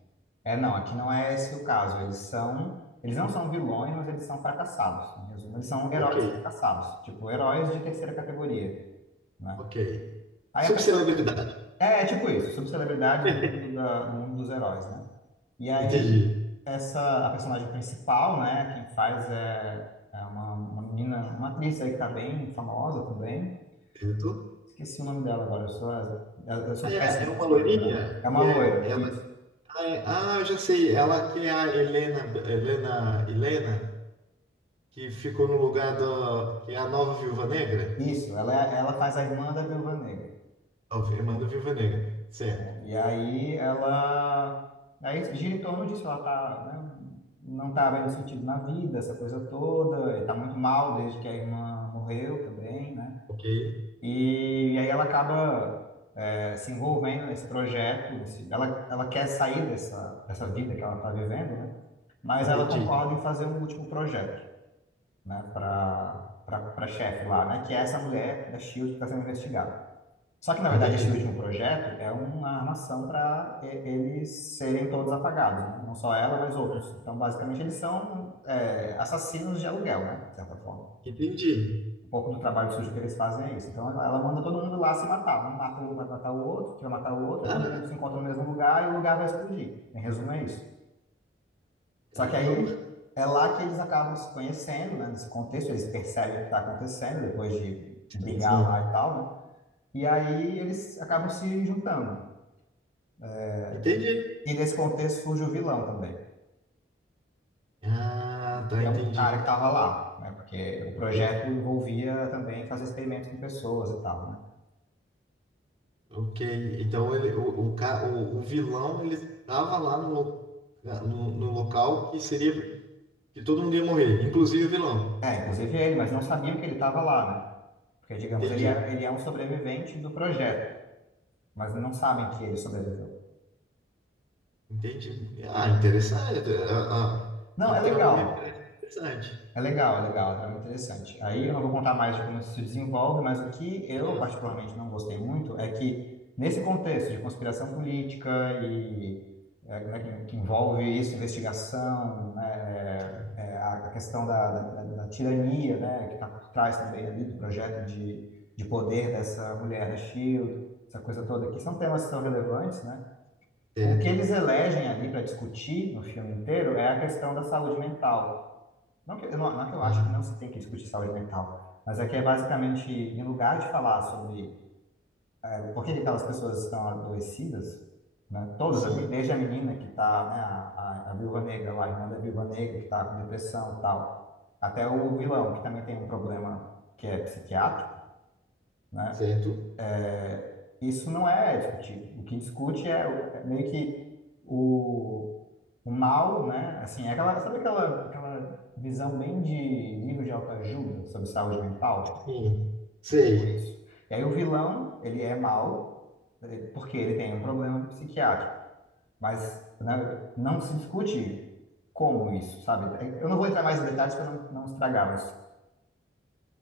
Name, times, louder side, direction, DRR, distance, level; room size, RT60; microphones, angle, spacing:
voice 1, 0.4-2.7 3.0-6.2 6.6-8.7 9.4-9.6 10.5-11.0 11.8-15.0 15.6-16.2 16.7-19.8 20.1-23.5 24.8-27.9 28.2-29.0 38.0-40.3 42.6-44.6 45.0-53.1 54.0-55.7 56.1-61.7 62.2-64.3 65.2-69.7 70.4-76.8 77.1-80.8 82.1-90.6 92.1-92.6 93.2-97.9 98.1-99.3 99.9-102.2 103.2-103.8 104.4-106.2 108.5-114.4 125.2-127.4 128.1-130.6 131.6-133.1 137.6-138.3 139.5-145.9 146.4-149.2 149.6-158.2 158.6-160.6 160.9-163.0 163.8-168.3 169.1-171.5 171.9-174.5 175.4-177.7 178.3-184.1 184.6-186.6 187.0-187.8 188.9-189.2 189.8-190.5 190.8-193.9 194.4-195.3 195.8-202.1 203.4-203.5 204.1-205.8 206.4-208.5 209.2-209.5 209.8-211.3 211.9-215.3, left 1 dB, 40° left, 4 dB, 5.0 m, -29 dB
voice 2, 5.9-6.3 9.6-10.1 10.6-11.4 13.2-13.4 15.8-16.3 23.9-24.4 26.8-29.1 29.7-33.8 35.0-37.9 40.9-42.7 53.3-53.7 62.4-62.9 70.7-71.1 76.7-76.8 81.1-81.8 87.4-87.8 92.1-92.7 98.3-98.7 103.7-104.2 107.8-109.4 111.1-111.3 116.1-119.2 119.5-120.3 120.8-122.7 123.4-125.1 128.3-128.8 134.7-137.3 137.7-138.2 138.8-139.3 143.9-144.3 153.0-153.3 163.8-164.2 169.8-170.1 178.8-179.0 189.2-189.6 202.3-202.6 203.0-203.5, equal, 30° right, 1 dB, 3.0 m, -27 dB
25.5 x 20.0 x 7.8 m, 0.98 s
head